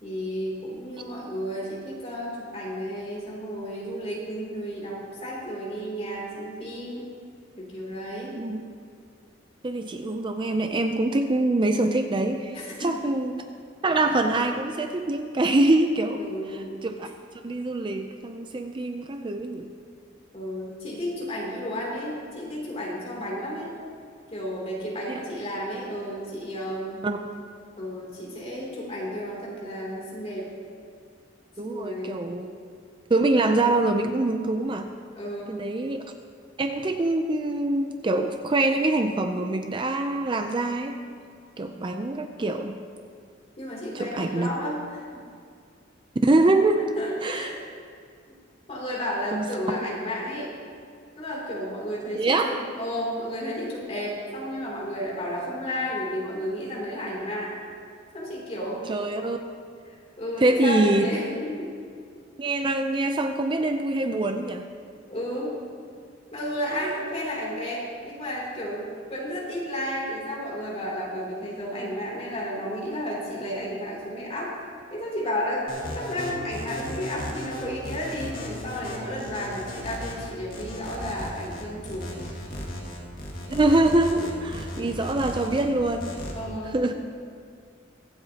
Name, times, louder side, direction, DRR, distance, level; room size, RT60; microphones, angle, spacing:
voice 1, 0.0-7.0 7.6-8.3 12.5-13.0 16.2-16.8 20.3-23.8 24.3-27.0 27.8-30.5 31.6-32.2 35.1-35.6 43.6-45.2 46.8-47.6 48.7-50.5 51.2-57.5 58.1-58.9 60.2-61.7 65.1-65.6 66.3-74.5 74.9-82.3 84.8-84.9 86.3-86.8, equal, 35° left, -4 dB, 3.0 m, -32 dB
voice 2, 8.3-8.8 9.6-13.4 13.8-16.2 16.5-17.1 17.4-19.7 25.1-25.2 27.0-27.2 31.6-32.5 33.1-34.9 35.5-36.0 36.6-41.0 41.6-42.8 43.9-44.5 46.2-46.9 47.2-47.5 49.3-49.8 52.1-52.5 58.9-59.4 60.4-61.1 62.4-64.7 66.8-66.9 83.5-86.1 86.7-86.9, right 2 dB, 25° right, 6 dB, 0.5 m, -24 dB
sound 1, 75.7-86.3, left 1 dB, 55° left, 2.0 m, -36 dB
23.5 x 7.9 x 2.9 m, 2.2 s
head